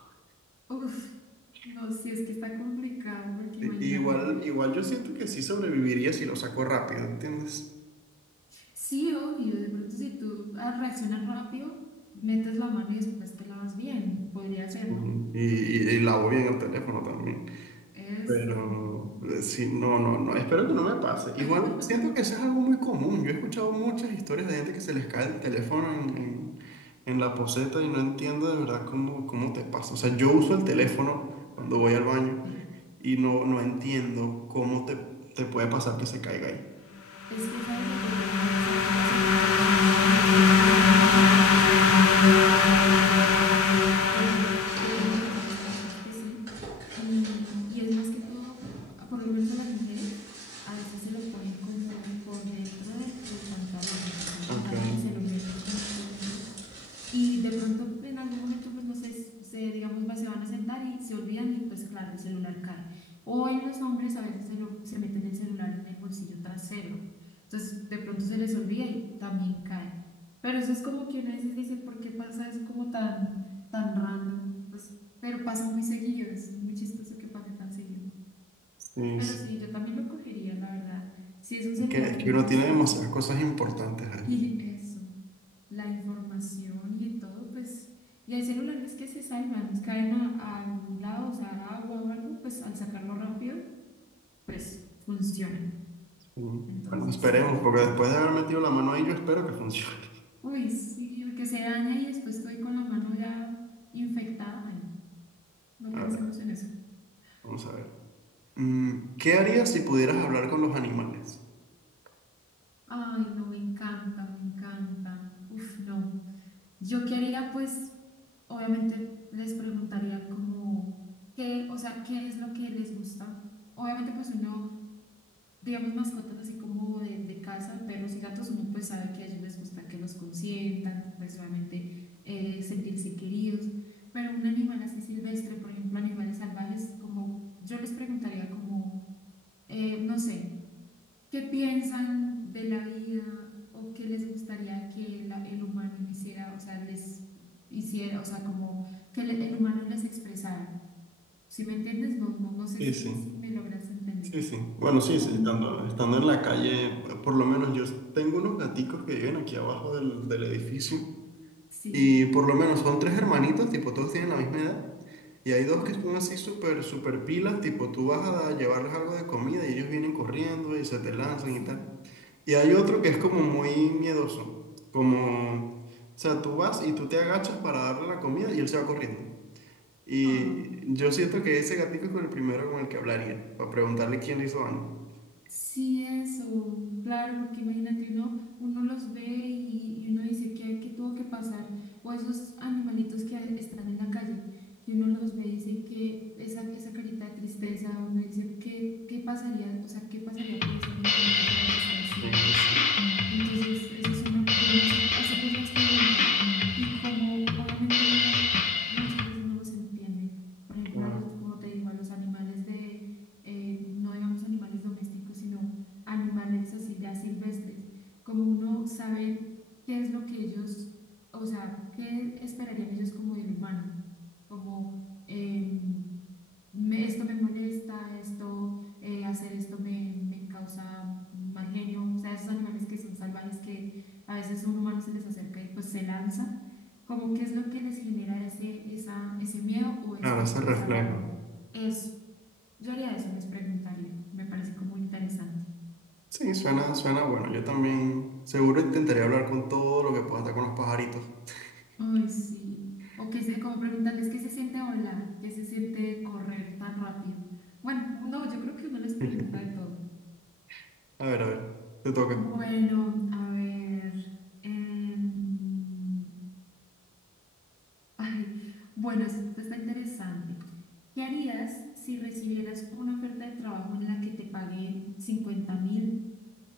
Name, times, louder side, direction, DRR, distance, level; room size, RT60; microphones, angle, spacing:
voice 1, 0.7-1.1 1.6-4.3 8.5-11.7 12.1-15.1 17.9-18.8 21.4-22.0 32.4-32.5 37.3-43.6 44.1-44.5 44.8-46.4 47.0-48.5 49.0-50.1 50.6-56.4 57.1-59.2 59.5-67.0 67.5-69.9 70.4-73.3 73.7-74.5 74.7-74.9 75.2-78.0 79.2-81.0 81.4-82.8 84.2-85.1 85.7-87.8 88.3-93.6 94.5-94.7 95.1-95.7 96.7-97.5 100.4-103.6 103.9-104.9 105.8-106.6 107.2-107.3 112.9-116.1 116.8-117.8 118.5-119.0 119.3-120.9 121.4-123.4 123.8-124.6 125.6-131.8 132.2-133.6 134.1-137.3 137.6-138.9 139.7-140.5 141.3-143.5 143.7-147.0 147.7-150.7 151.5-154.3 155.2-155.8 161.8-162.0 165.7-166.4 171.6-171.7 180.2-180.8 185.5-188.3 188.6-191.7 192.0-194.4 194.9-202.4 203.3-206.3 206.8-208.4 208.9-210.3 210.7-213.0 213.4-215.7 216.1-217.8 218.3-219.4 219.9-220.8 221.3-223.9 224.5-224.9 225.3-226.0 226.7-228.7 229.0-233.8 234.3-236.5 237.1-241.2 241.7-242.1 242.8-245.6 252.0-252.9 253.2-257.4 257.8-260.0 262.3-264.3 264.6-266.3 268.2-270.6 271.2-271.7 272.0-276.1, left 1 dB, 15° left, 0 dB, 1.3 m, -33 dB
voice 2, 3.6-7.6 14.9-17.7 18.3-31.2 31.6-32.4 33.0-35.1 35.4-36.6 54.5-55.0 79.0-79.4 81.9-84.3 96.4-96.6 96.9-100.1 105.9-106.2 107.4-107.9 108.6-111.4 152.8-153.2 154.3-161.1 161.9-164.8 165.5-171.8 172.2-174.5 174.9-175.7 176.2-179.3 180.1-184.8 202.2-202.8 210.9-211.2 240.2-241.2 246.4-251.7 259.2-259.3 260.7-260.9 261.2-261.7 262.0-262.4, right 2 dB, 45° right, 9 dB, 0.7 m, -27 dB
sound 1, 37.3-45.9, left 5 dB, 75° left, 0.7 m, -21 dB
sound 2, 39.5-59.1, right 2 dB, 15° right, 2.7 m, -44 dB
sound 3, 200.4-209.3, left 5 dB, 35° left, 0.5 m, -27 dB
12.5 x 4.5 x 4.6 m, 1.3 s
head